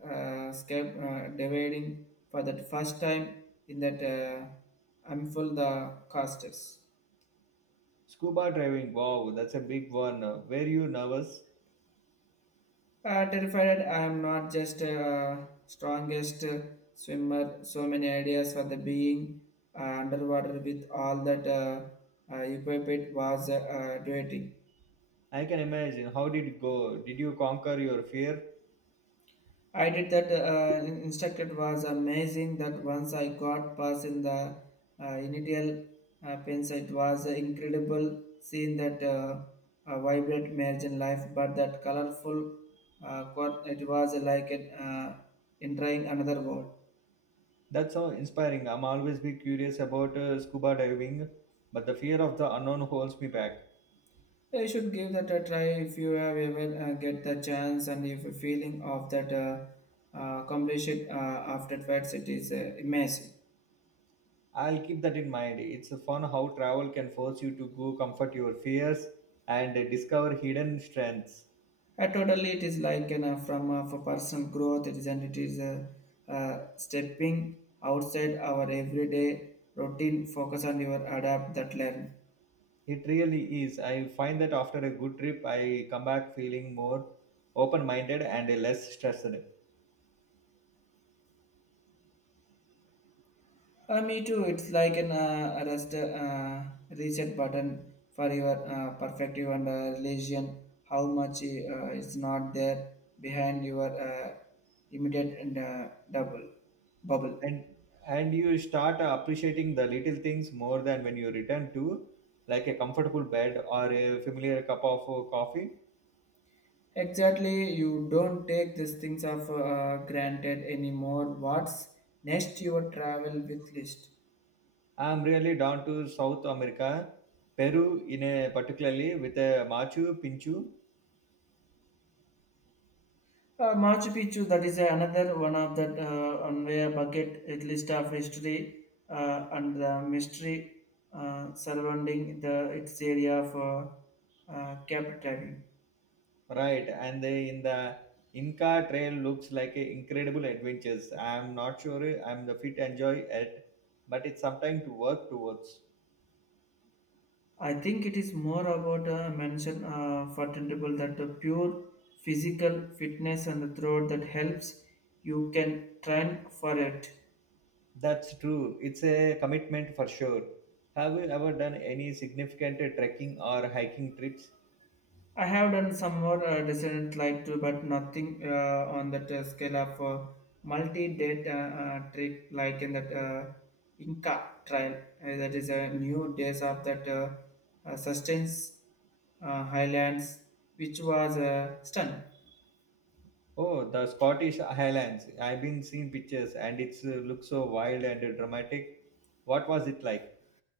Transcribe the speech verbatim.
uh, scape, uh, dividing for that first time in that uh, unfold the casters. Scuba diving, wow, that's a big one. Uh, were you nervous? Uh, terrified, I am not just uh, strongest uh, swimmer. So many ideas for the being uh, underwater with all that uh, uh, equipment was uh, uh, doing. I can imagine. How did it go? Did you conquer your fear? I did that. Uh, instructor was amazing. That once I got past in the uh, initial uh, pens, it was incredible seeing that uh, uh, vibrant margin life, but that colorful uh, quad, it was like it, uh, entering another world. That's so inspiring. I'm always be curious about uh, scuba diving, but the fear of the unknown holds me back. You should give that a try if you have ever uh, get the chance, and if a feeling of that uh, uh, accomplish it uh, after that it is uh, amazing. I'll keep that in mind. It's fun how travel can force you to go comfort your fears and discover hidden strengths. Uh, totally, it is like an, uh, from uh, for personal growth. It is and it is uh, uh, stepping outside our everyday routine. Focus on your adapt that learn. It really is. I find that after a good trip, I come back feeling more open minded and less stressed. Uh, me too. It's like an uh, rest, uh, reset button for your uh, perspective and uh, religion. How much uh, is not there behind your uh, immediate and uh, double bubble. And and you start appreciating the little things more than when you return to, like a comfortable bed or a familiar cup of uh, coffee. Exactly, you don't take these things of uh, granted anymore. What's next your travel with list? I'm really down to South America, Peru in a particularly with a Machu Picchu. Uh, Machu Picchu, that is another one of that uh, on where bucket a list of history uh, and the mystery uh, surrounding the its area of uh, uh, capital. Right, and the, in the Inca Trail looks like a incredible adventures. I'm not sure I'm the fit enjoy it, but it's something to work towards. I think it is more about a mention uh, for tentable that the pure physical fitness and the throat that helps you can train for it. That's true. It's a commitment for sure. Have you ever done any significant trekking or hiking trips? I have done some more uh, descent like to, but nothing uh, on that uh, scale of uh, multi-date uh, uh, trick like in that uh, Inca trial. Uh, that is a new days of that uh, uh, sustains uh, highlands, which was uh, stunned. Oh, the Scottish Highlands. I've been seeing pictures and it uh, looks so wild and dramatic. What was it like?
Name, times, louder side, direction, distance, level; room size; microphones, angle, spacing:
voice 1, 0.0-2.0 2.3-3.3 3.7-4.5 5.0-6.8 13.0-15.5 15.8-16.7 17.0-19.4 19.7-21.9 22.3-24.5 29.7-34.6 35.0-35.8 36.2-38.2 38.5-39.4 39.9-42.5 43.0-45.2 45.6-46.7 54.5-59.7 60.1-63.3 72.0-75.9 76.3-77.5 77.8-79.5 79.8-82.1 93.9-97.9 98.2-100.6 100.9-102.9 103.2-104.4 104.9-106.5 107.0-107.4 116.9-121.9 122.2-124.0 133.6-138.8 139.1-140.7 141.1-143.9 144.5-145.6 157.6-161.9 162.2-164.7 165.2-167.1 175.4-180.3 180.6-183.5 184.0-187.4 187.8-188.7 189.4-190.4 190.8-192.2, right 1 dB, 5° left, 1.2 m, -32 dB
voice 2, 8.2-11.4 25.3-28.4 47.7-51.3 51.7-53.6 64.5-69.1 69.5-71.4 82.9-87.1 87.6-89.4 107.4-107.6 108.0-112.0 112.5-115.7 125.0-127.1 127.6-130.7 146.5-148.0 148.3-153.5 154.1-155.8 168.0-170.5 171.0-174.5 193.6-198.9 199.5-200.2, right 6 dB, 65° right, 1.1 m, -31 dB
20.0 x 14.5 x 2.4 m
omnidirectional pair, 1.3 m